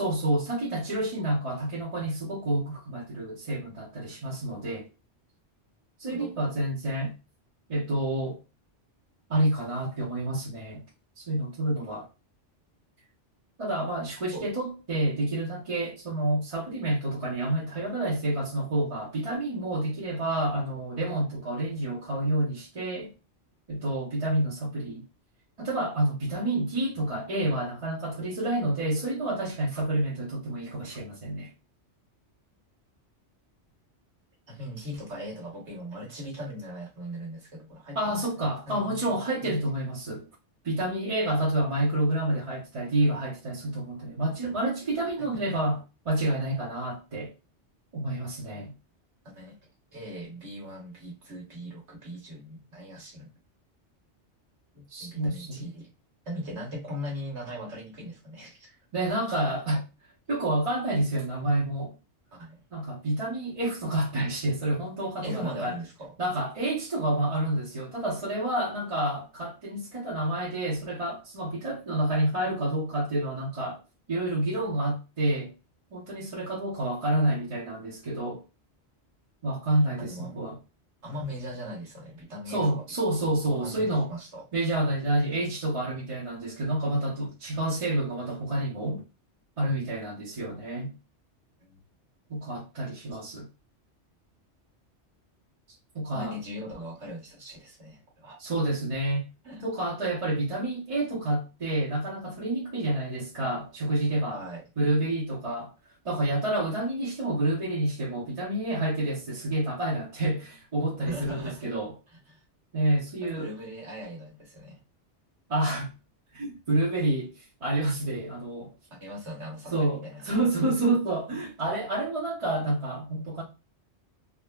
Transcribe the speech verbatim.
そうそう、さっき言ったチロシンなんかはタケノコにすごく多く含まれている成分だったりしますので、ツイリップは全然、えっと、ありかなって思いますね。そういうのを取るのは。ただ、まあ、食事で取ってできるだけそのサプリメントとかにあまり頼らない生活の方が、ビタミンもできればあのレモンとかオレンジを買うようにして、えっと、ビタミンのサプリ、例えばあのビタミン D とか A はなかなか取りづらいので、そういうのは確かにサプリメントで取ってもいいかもしれませんね。ビタミン D とか A とか僕今マルチビタミンのやつ飲んでるんですけど、これ入ってます？ああ、そっか。あ、もちろん入ってると思います。ビタミン A が例えばマイクログラムで入ってたり D が入ってたりすると思ったので、マチマルチビタミン飲んでれば間違いないかなって思いますね。A、ビーワン、ビーツー、ビーろく、ビーじゅうに、ナイアシン、ビタミン G。ビタミンってなんでこんなに名前分かりにくいんですかね。ね、なんかよくわかんないですよ、名前も。なんかビタミン F とかあったりして、それ本当かとかなんか、なんか H とかはあるんですよ。ただそれはなんか勝手につけた名前で、それがそのビタミンの中に入るかどうかっていうのはなんかいろいろ議論があって、本当にそれかどうかわからないみたいなんですけど、わかんないです、僕は。あんまメジャーじゃないですよね、ビタミン F とか。そうそうそうそう、そういうのメジャーな H とかあるみたいなんですけど、なんかまた違う成分がまた他にもあるみたいなんですよね。とかあったりします。とか、重要度が分かるようにしてほしいですね、これは。そうですね。とか、あとやっぱりビタミン A とかってなかなか取りにくいじゃないですか、食事では。はい、ブルーベリーとか。だからやたらうなぎにしてもブルーベリーにしてもビタミン A 入ってるやつってすげえ高いなって思ったりするんですけど、ね、そういう。ブルーベリーあやいのですよね。あ、ブルーベリーありますね。あの、ありますよね、あのサプリみたいな。そうそうそうそう。あれ、あれもなんか、なんか、本当か。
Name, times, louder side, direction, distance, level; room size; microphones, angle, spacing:
voice 1, 0.0-4.9 6.0-7.1 7.7-8.4 9.3-10.8 11.2-12.1 13.6-23.1 23.7-25.0 25.6-31.5 38.0-40.3 40.6-47.3 47.9-48.7 54.9-55.7 58.9-59.8 60.3-61.9 62.7-65.8 66.2-73.8 74.1-75.5 75.9-78.4 79.4-80.6 82.5-84.1 84.5-89.0 89.6-90.9 92.3-93.5 95.9-96.4 98.4-99.3 99.6-104.4 104.8-105.7 106.0-111.9 112.7-113.5 115.5-115.9 116.3-117.3 117.6-118.7 119.7-123.4, right 1 dB, 40° right, 0.7 m, -29 dB
voice 2, 34.5-38.3 38.7-39.7 45.2-45.3 49.2-49.6 49.9-53.3 54.7-55.9 56.2-58.7 59.4-59.6 62.3-62.6 65.2-66.1 80.0-80.4 81.0-82.9 83.5-84.4 91.6-91.8 96.1-98.4 99.4-99.7 104.3-104.6 111.1-111.7 112.3-112.4 113.2-114.8 118.9-120.2, equal, 75° right, 1.5 m, -39 dB
3.6 x 2.0 x 2.2 m
omnidirectional pair, 1.2 m